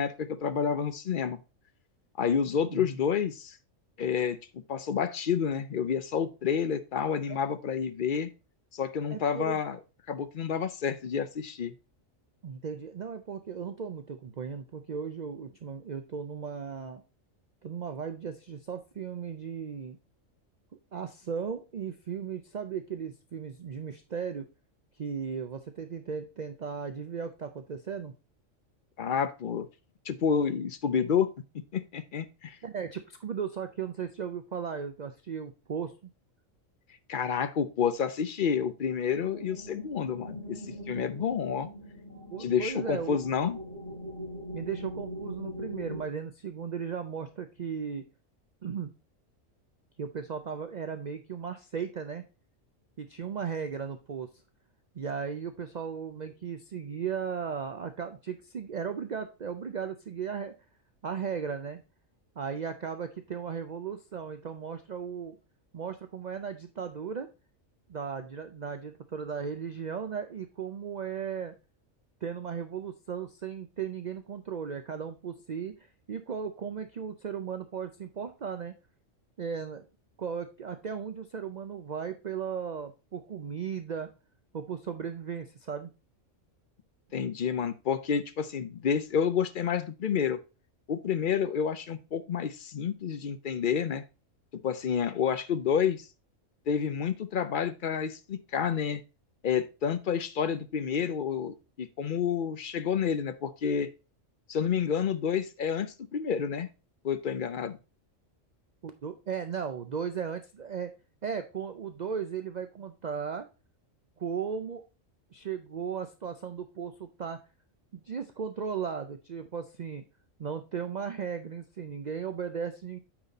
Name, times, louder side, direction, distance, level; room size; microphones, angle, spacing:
voice 1, 0.0-1.4 2.2-3.6 4.0-8.3 8.7-9.8 10.1-11.7 29.0-29.7 30.1-31.3 31.7-32.6 37.1-40.6 40.9-41.7 42.4-43.6 87.1-90.4 90.9-94.0 94.5-96.1 96.7-99.0 99.4-103.9 104.5-106.7 107.0-107.8, left 7 dB, 50° left, 0.7 m, -29 dB
voice 2, 9.1-9.6 12.4-17.0 17.6-20.0 20.9-24.5 25.0-28.1 32.6-35.9 42.3-43.2 44.5-48.0 48.6-48.9 50.0-52.2 53.0-54.3 54.9-60.5 61.0-61.8 62.4-65.4 65.7-67.3 67.9-71.5 72.2-78.7 79.4-79.9 80.2-84.1 84.5-85.9 108.8-110.9 111.2-113.5 114.2-114.8 115.3-117.4 117.9-120.0 120.4-123.0, right 7 dB, 55° right, 0.5 m, -36 dB
sound 1, 39.1-46.0, equal, 70° right, 2.8 m, -42 dB
8.8 x 4.1 x 4.0 m
omnidirectional pair, 1.3 m